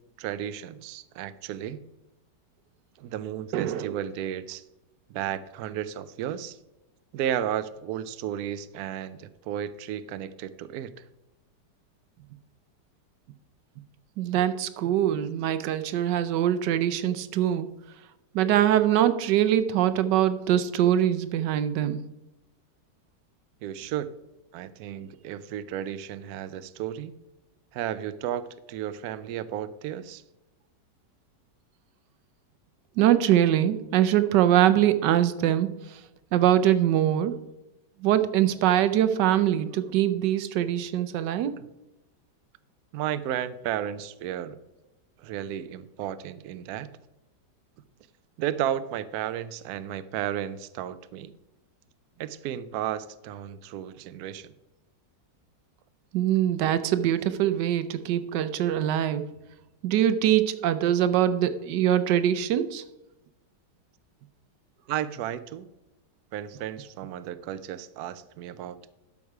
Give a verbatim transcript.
traditions. Actually, the moon festival dates back hundreds of years. There are old stories and poetry connected to it. That's cool. My culture has old traditions too, but I have not really thought about the stories behind them. You should. I think every tradition has a story. Have you talked to your family about this? Not really. I should probably ask them about it more. What inspired your family to keep these traditions alive? My grandparents were really important in that. They taught my parents, and my parents taught me. It's been passed down through generation. Mm, that's a beautiful way to keep culture alive. Do you teach others about the, your traditions? I try to when friends from other cultures ask me about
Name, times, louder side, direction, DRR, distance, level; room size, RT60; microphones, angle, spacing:
voice 1, 0.2-1.8 3.0-4.6 5.1-6.6 7.1-11.0 23.6-24.1 24.5-27.1 27.7-30.2 42.9-44.6 45.2-46.9 48.4-51.3 52.2-54.5 64.9-65.7 66.3-68.9, right 10 dB, 70° right, 13 dB, 1.0 m, -33 dB
voice 2, 3.5-3.9 14.2-17.7 18.3-22.0 33.0-35.7 36.3-37.4 38.0-41.5 56.1-59.3 59.8-62.8, right 11 dB, 90° right, 11 dB, 1.3 m, -23 dB
12.5 x 4.8 x 4.8 m, 0.96 s
omnidirectional pair, 1.8 m